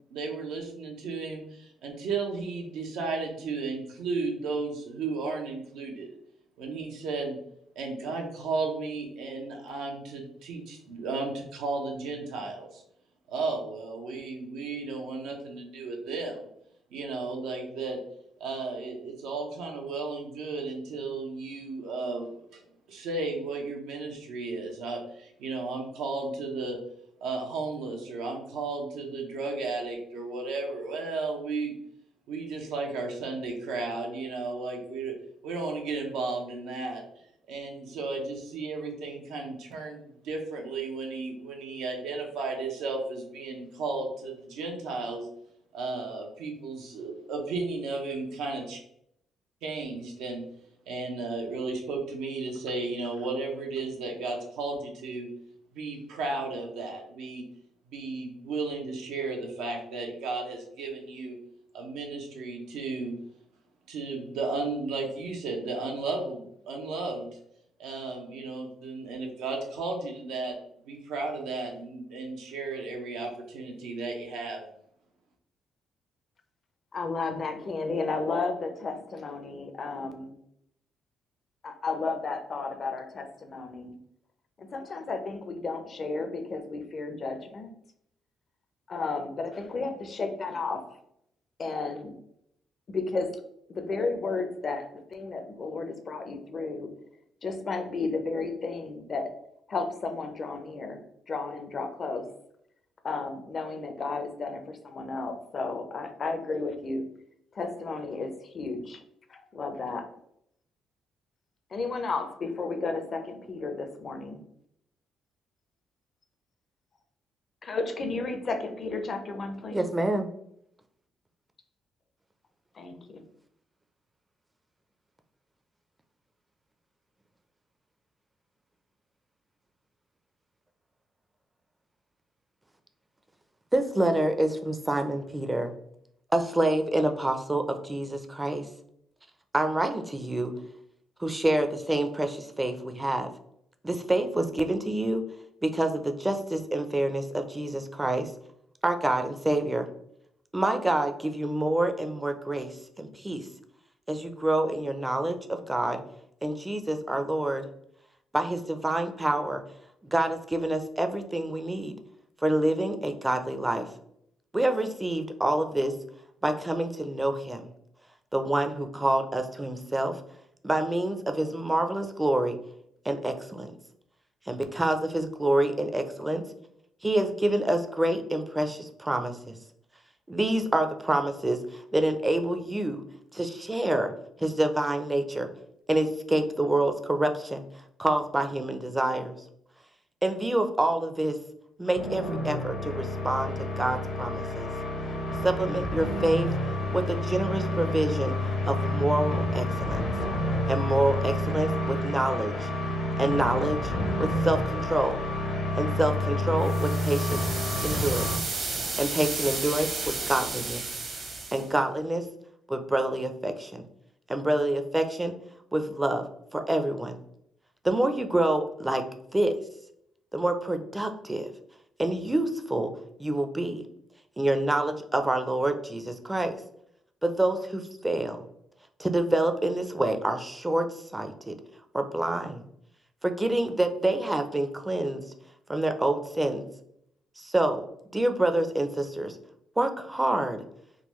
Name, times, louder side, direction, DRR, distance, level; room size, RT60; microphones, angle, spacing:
voice 1, 0.1-6.1 6.6-7.4 7.8-12.8 13.3-16.5 16.9-18.0 18.4-22.6 22.9-26.8 27.2-31.8 32.3-35.1 35.4-37.0 37.5-45.3 45.7-48.8 49.6-50.5 50.9-55.3 55.7-57.4 57.9-61.4 61.7-63.2 63.9-67.4 67.8-70.5 70.9-74.6, right 3 dB, 90° right, 2 dB, 0.8 m, -34 dB
voice 2, 76.9-80.4 81.6-83.9 84.6-87.7 88.9-90.9 91.6-92.1 92.9-93.4 93.7-96.9 97.4-99.3 99.7-101.0 101.3-102.3 103.0-107.0 107.6-109.0 109.3-110.1 111.7-114.4 117.6-119.9 122.7-123.2, left 3 dB, 45° left, 7 dB, 0.5 m, -33 dB
voice 3, 119.7-120.3 133.7-135.7 136.3-138.7 139.5-140.5 141.2-143.3 143.8-145.2 145.6-148.3 148.8-149.9 150.5-153.5 154.1-156.0 156.4-157.7 158.3-159.6 160.0-162.0 162.4-163.9 164.5-165.9 166.4-167.7 168.3-170.2 170.6-172.6 173.0-173.7 174.5-176.4 177.0-179.5 180.3-183.0 183.3-184.1 184.4-185.5 185.9-187.6 188.0-189.4 190.2-191.4 191.8-194.7 195.4-196.5 196.9-198.4 198.7-200.0 200.7-202.7 203.2-203.9 204.2-205.2 205.8-207.4 207.8-208.3 209.0-210.8 211.5-212.3 212.7-213.9 214.3-215.3 215.7-216.2 216.5-217.2 217.8-219.0 219.3-219.5 220.3-221.5 222.0-222.9 223.2-223.8 224.4-226.5 227.2-228.4 229.0-231.5 231.9-232.6 233.2-235.2 235.7-236.6 237.4-237.9 238.1-239.4 239.8-240.6, right 1 dB, 15° right, 6 dB, 0.5 m, -27 dB
Shuttle interference, 191.9-208.4, left 1 dB, 70° left, 0.8 m, -29 dB
sound 1, 206.6-211.7, right 3 dB, 55° right, 0.9 m, -33 dB
3.7 x 2.2 x 3.0 m, 0.73 s
cardioid pair, 90°, 0 cm